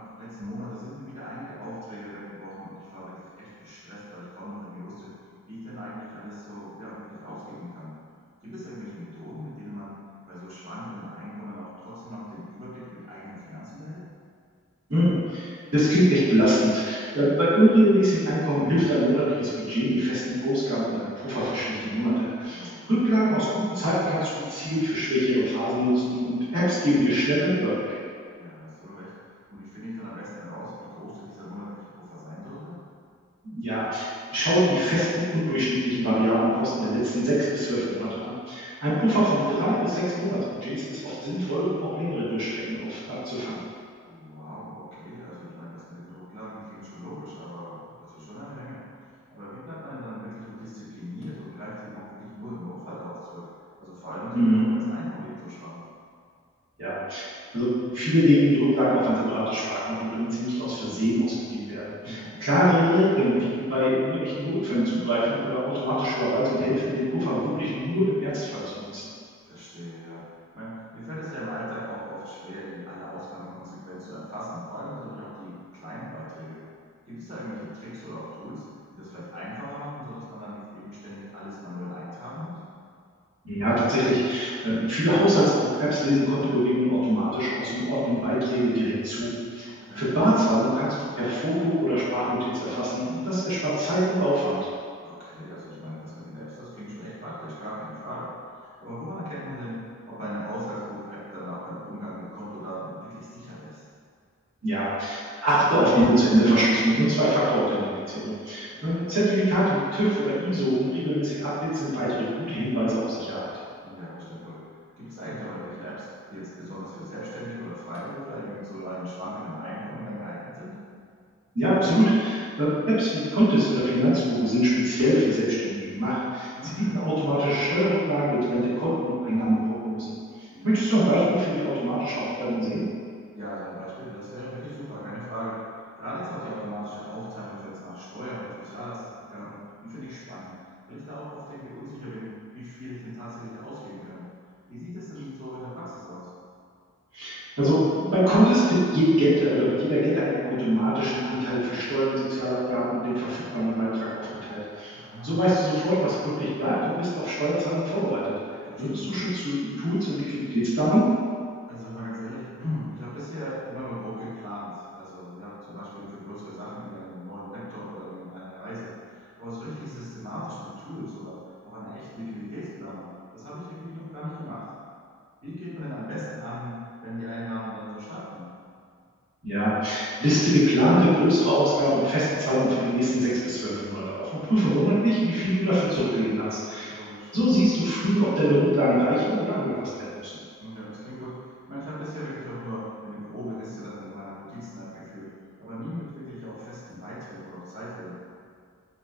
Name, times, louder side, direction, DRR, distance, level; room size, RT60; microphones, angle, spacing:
voice 1, 0.0-5.1 5.5-8.0 8.4-10.0 10.3-14.1 22.4-22.9 28.3-32.8 39.0-39.3 44.0-48.8 49.3-53.5 53.8-55.8 62.0-62.4 69.4-76.6 77.1-78.6 78.9-82.6 89.6-90.1 95.0-99.8 100.1-103.8 108.7-109.1 113.8-114.6 115.0-120.8 126.5-127.0 130.5-130.9 133.3-135.6 136.0-140.6 140.9-144.3 144.7-146.3 154.9-155.7 158.6-159.3 161.7-174.6 175.4-178.5 186.8-187.4 190.6-195.3 195.6-198.3, equal, 30° right, -11 dB, 1.1 m, -38 dB
voice 2, 14.9-27.8 33.4-43.6 54.3-54.6 56.8-69.0 83.4-89.7 89.9-94.6 104.6-113.5 121.5-129.6 129.8-130.1 130.6-132.8 147.1-154.9 155.2-158.3 158.8-161.0 179.4-186.9 187.3-190.3, equal, 65° right, -11 dB, 1.3 m, -24 dB
4.1 x 2.5 x 2.2 m, 2.1 s
head